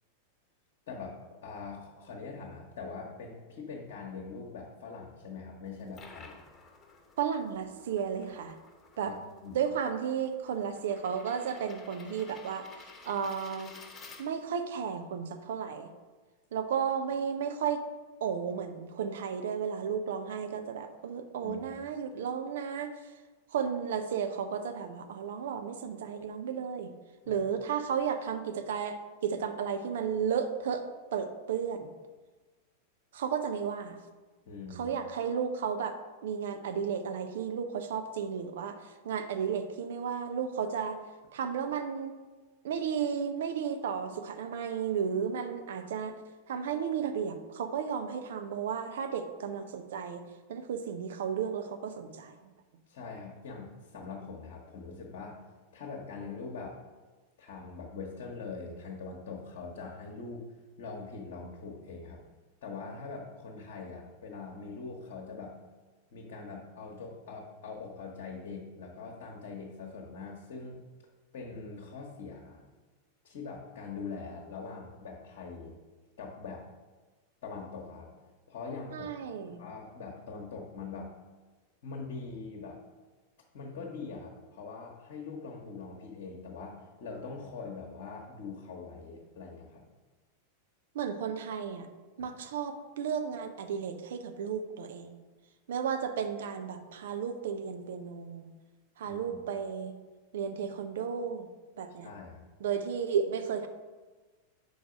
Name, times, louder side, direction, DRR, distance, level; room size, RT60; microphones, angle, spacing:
voice 1, 1.4-6.4 9.0-9.2 9.4-9.6 21.4-21.7 27.2-27.4 34.4-35.0 52.9-55.4 55.7-56.8 57.4-60.5 60.8-62.2 62.6-65.6 66.1-70.8 71.3-72.7 73.2-75.8 76.2-76.6 77.4-78.1 78.5-79.1 79.5-81.1 81.8-82.8 83.5-89.8 99.1-99.5 102.0-102.4, left 4 dB, 55° left, -1 dB, 1.1 m, -43 dB
sound 1, 5.7-14.7, left 4 dB, 20° left, 1.2 m, -53 dB
voice 2, 7.2-8.6 9.0-9.2 9.5-12.7 13.0-13.8 14.2-15.9 16.5-17.8 18.2-23.1 23.5-26.9 27.3-31.9 33.1-34.0 34.7-41.0 41.3-42.2 42.6-46.2 46.5-50.2 50.5-52.3 78.9-79.6 90.9-91.9 92.2-95.2 95.7-98.5 99.0-99.9 100.3-101.5 101.8-102.1 102.6-103.7, right 7 dB, 60° right, 7 dB, 0.7 m, -33 dB
5.4 x 4.6 x 6.2 m, 1.3 s
figure-of-eight pair, 90°, 0 cm